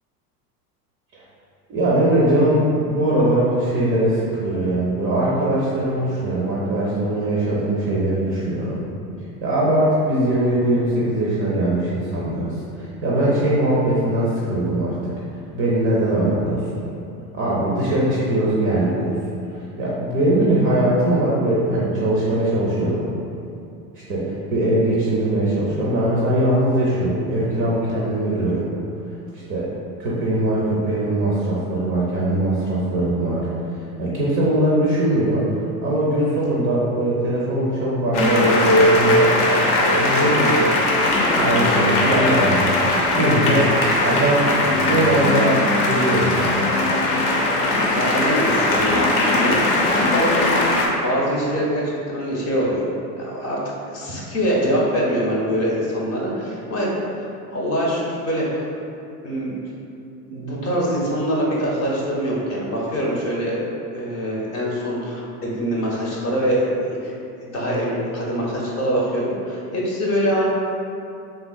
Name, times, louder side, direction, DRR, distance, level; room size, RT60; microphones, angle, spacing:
voice 1, 1.7-8.8 9.4-15.0 15.5-16.8 17.3-19.4 19.8-23.1 24.1-28.7 29.5-29.7 30.0-33.5 34.0-35.4 35.8-39.2 39.6-40.6 41.3-42.8 43.1-43.7 44.0-44.5 44.8-46.7, right 1 dB, 30° right, -7 dB, 0.4 m, -21 dB
Concert Ambience Applause Ending, 38.1-50.9, left 1 dB, 70° left, 0.7 m, -19 dB
voice 2, 47.9-50.5 51.0-52.8 53.2-53.6 53.9-58.6 59.2-59.5 60.2-63.6 63.9-70.4, equal, 35° left, -4 dB, 0.6 m, -24 dB
3.2 x 2.3 x 2.2 m, 2.6 s
hypercardioid pair, 80°, 48 cm